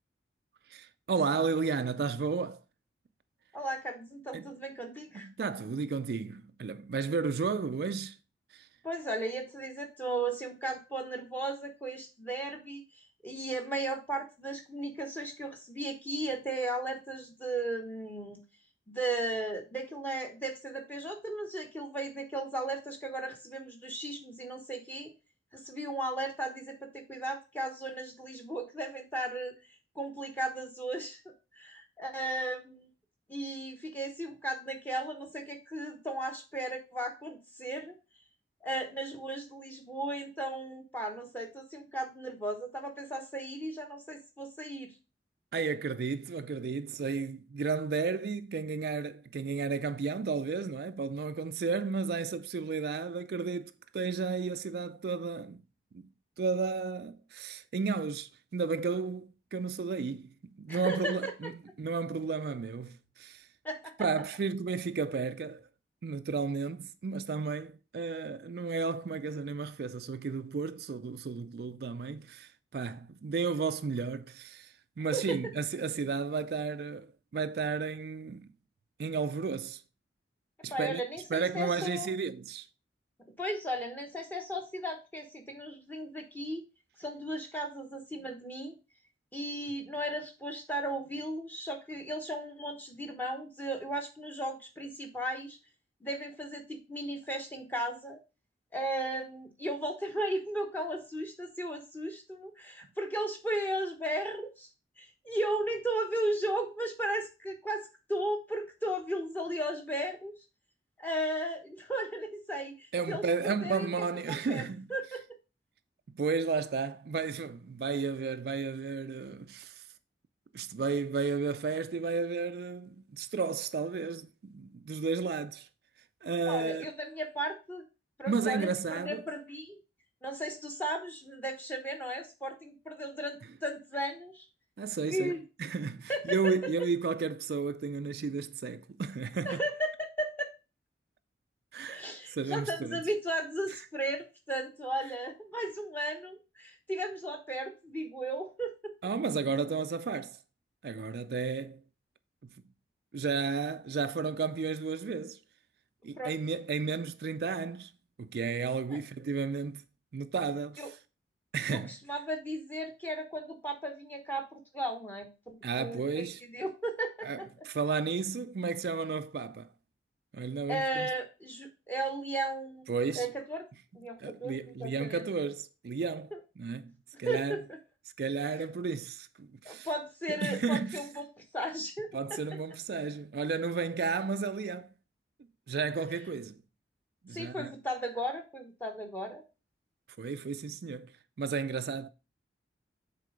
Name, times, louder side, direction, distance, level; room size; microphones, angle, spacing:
voice 1, 0.7-2.6 4.3-4.5 5.2-8.2 8.5-8.7 45.5-55.6 55.9-56.1 56.4-60.3 60.6-61.5 61.8-63.5 64.0-65.7 66.0-78.5 79.0-79.8 80.6-81.0 81.3-82.7 112.9-114.9 116.1-119.8 120.5-125.7 126.2-126.9 128.3-129.2 134.8-139.6 141.7-143.0 149.0-150.4 150.8-151.8 153.1-155.4 156.0-157.9 158.2-159.8 160.1-161.0 161.5-162.0 165.6-166.4 167.2-169.7 170.3-171.1 172.9-173.3 174.2-176.9 177.2-177.6 178.2-179.9 180.3-181.0 182.1-184.9 185.7-186.6 187.2-187.7 190.2-192.1, right 5 dB, 60° right, 0.4 m, -33 dB
voice 2, 3.5-5.3 8.8-18.4 18.9-25.1 25.5-29.5 29.9-32.9 33.3-37.9 38.6-44.9 60.7-61.3 63.6-63.9 75.1-75.4 80.7-82.1 83.4-86.6 87.0-88.8 89.3-95.6 96.0-98.2 98.7-104.7 105.0-110.3 111.0-113.9 114.3-114.6 114.9-115.2 126.5-127.8 128.2-129.8 130.2-134.4 135.1-135.4 136.1-136.5 139.4-140.5 141.9-148.9 156.2-156.4 158.9-159.0 160.8-160.9 161.7-166.2 166.5-167.5 170.7-172.8 173.1-173.6 173.9-175.2 177.2-177.6 179.6-181.2 181.5-182.1 187.3-189.4, right 1 dB, 10° left, 1.2 m, -36 dB
6.6 x 4.2 x 4.9 m
head